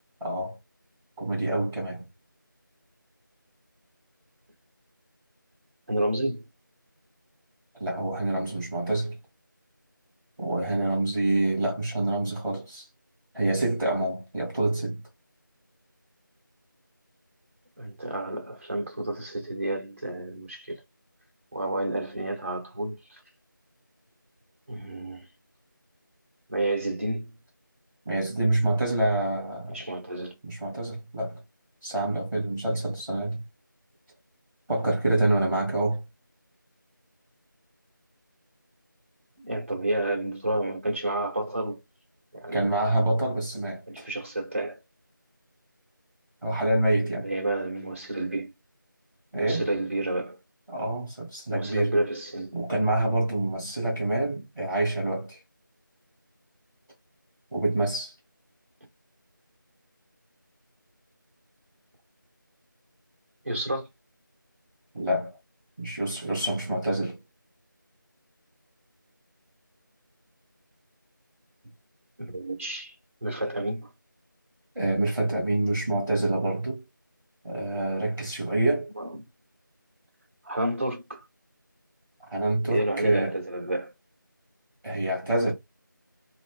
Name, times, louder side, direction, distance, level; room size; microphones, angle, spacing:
voice 1, 0.2-0.6 1.2-2.0 7.8-9.2 10.4-12.9 13.3-15.0 28.0-29.8 30.4-31.4 31.8-33.4 34.7-36.0 42.5-44.1 46.4-47.3 49.3-49.7 50.7-52.0 52.5-55.4 57.5-58.1 64.9-65.4 65.8-67.2 74.7-76.8 77.4-78.9 82.3-83.3 84.8-85.5, right 1 dB, ahead, 0.9 m, -27 dB
voice 2, 5.9-6.4 17.8-20.8 21.5-23.2 24.7-25.3 26.5-27.3 29.7-30.4 39.4-41.8 42.3-43.0 43.9-44.8 47.1-48.5 49.3-50.4 51.5-52.6 63.4-63.9 72.2-72.9 73.2-73.9 79.0-79.2 80.4-81.2 82.7-83.9, right 1 dB, 40° right, 1.0 m, -30 dB
2.8 x 2.5 x 3.8 m
figure-of-eight pair, 175°, 11 cm